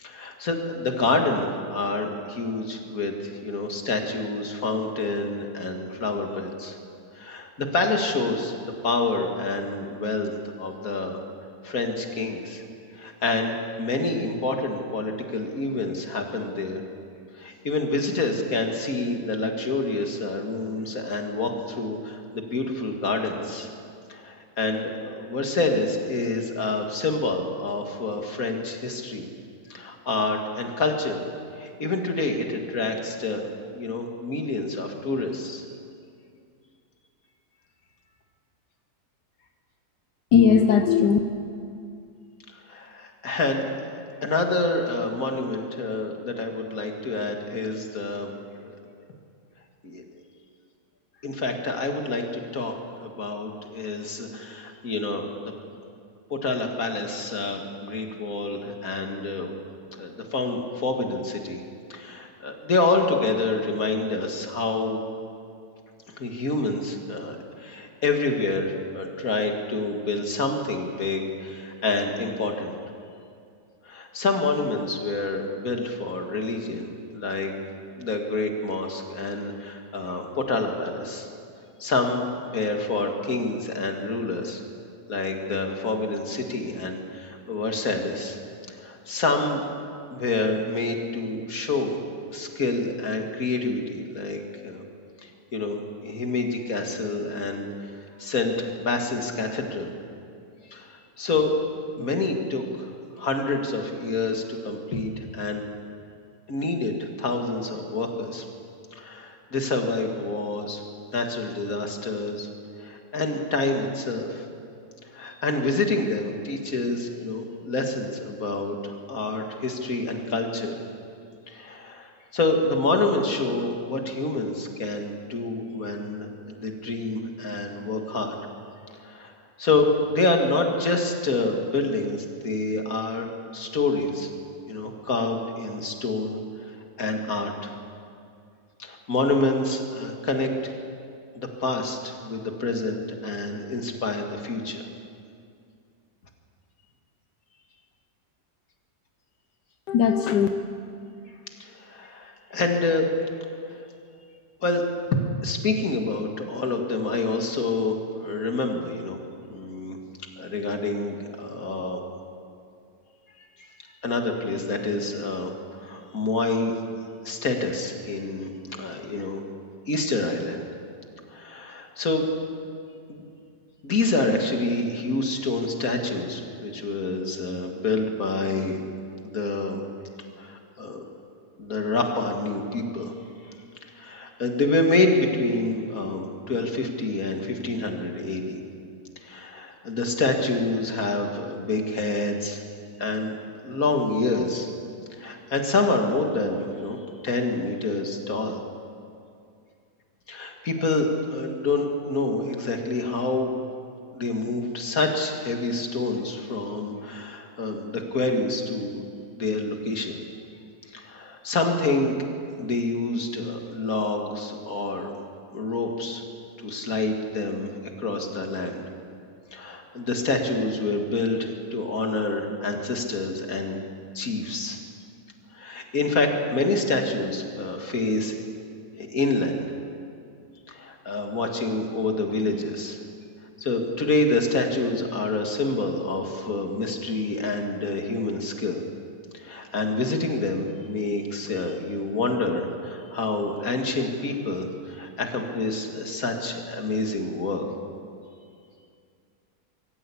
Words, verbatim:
So the garden are huge with, you know, statues, fountain, and flower beds. The palace shows the power and wealth of the French kings, and many important political events happen there. Even visitors can see the luxurious uh, rooms and walk through the beautiful gardens. And Versailles is a symbol of uh, French history, art, and culture. Even today, it attracts the, you know, millions of tourists. Yes, that's true. And another uh, monument uh, that I would like to add is the, in fact, I would like to talk about is, you know, the Potala Palace, uh, Great Wall, and uh, the found Forbidden City. Uh, they all together remind us how humans uh, everywhere uh, try to build something big and important. Some monuments were built for religion, like the Great Mosque and uh, Potala Palace. Some were for kings and rulers, like the Forbidden City and Versailles. Some were made to show skill and creativity, like uh, you know Himeji Castle and Saint Basil's Cathedral. So many took hundreds of years to complete and needed thousands of workers. They survived wars, natural disasters, and time itself. And visiting them teaches, you know, lessons about art, history, and culture. So the monuments show what humans can do when they dream and work hard. So they are not just uh, buildings; they are stories, you know, carved in stone and art. Monuments uh, connect the past with the present and inspire the future. That's true. And uh, well, speaking about all of them, I also remember, you know, mm, regarding uh, another place that is uh, Moai status in, uh, you know, Easter Island. So these are actually huge stone statues, which was uh, built by the uh, the Rapa New people. Uh, they were made between um, twelve fifty and fifteen hundred A D. The statues have big heads and long ears, and some are more than, you know ten meters tall. People uh, don't know exactly how they moved such heavy stones from uh, the quarries to their location. Some think they used uh, logs or ropes to slide them across the land. The statues were built to honor ancestors and chiefs. In fact, many statues uh, face inland, uh, watching over the villages. So today, the statues are a symbol of uh, mystery and uh, human skill, and visiting them makes uh, you wonder how ancient people accomplished such amazing work.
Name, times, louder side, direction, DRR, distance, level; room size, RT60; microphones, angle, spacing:
voice 1, 0.0-6.8 7.1-10.3 10.6-11.2 11.6-12.6 12.9-16.8 17.4-23.7 24.1-29.3 29.7-31.2 31.5-33.5 33.7-35.6 42.7-48.3 48.6-48.7 49.8-50.0 51.2-52.2 52.5-55.5 56.3-59.5 59.9-61.6 61.9-65.0 66.2-72.8 73.9-76.9 77.1-77.5 78.0-81.3 81.8-84.6 85.1-88.4 88.7-89.7 90.1-92.0 92.3-94.8 95.2-97.9 98.2-99.9 100.7-101.5 102.0-105.6 106.5-108.5 109.0-110.8 111.1-112.5 112.8-114.5 115.1-120.8 121.5-128.4 129.0-129.3 129.6-134.3 134.7-137.7 138.8-140.7 141.3-144.9 151.6-153.1 154.6-154.8 155.4-159.2 159.5-160.0 160.4-162.0 163.6-163.7 164.0-166.7 167.2-169.4 169.9-170.6 171.3-172.2 173.1-173.2 173.8-178.8 179.2-179.8 180.4-181.0 181.6-183.1 183.9-188.6 189.2-192.6 193.0-193.4 193.6-194.7 195.1-197.0 197.2-198.6 200.3-203.5 204.1-209.0 209.3-210.2 210.9-212.2 212.6-215.1 215.5-216.2 216.6-217.7 218.0-218.8 219.5-223.8 224.1-224.8 225.5-228.5 228.9-229.7 230.7-233.0 233.6-238.8 239.3-247.6, left 3 dB, 60° left, 3 dB, 2.3 m, -27 dB
voice 2, 40.3-41.2 149.9-150.5, left 7 dB, 85° left, 7 dB, 1.4 m, -18 dB
23.0 x 14.0 x 8.5 m, 2.4 s
omnidirectional pair, 1.8 m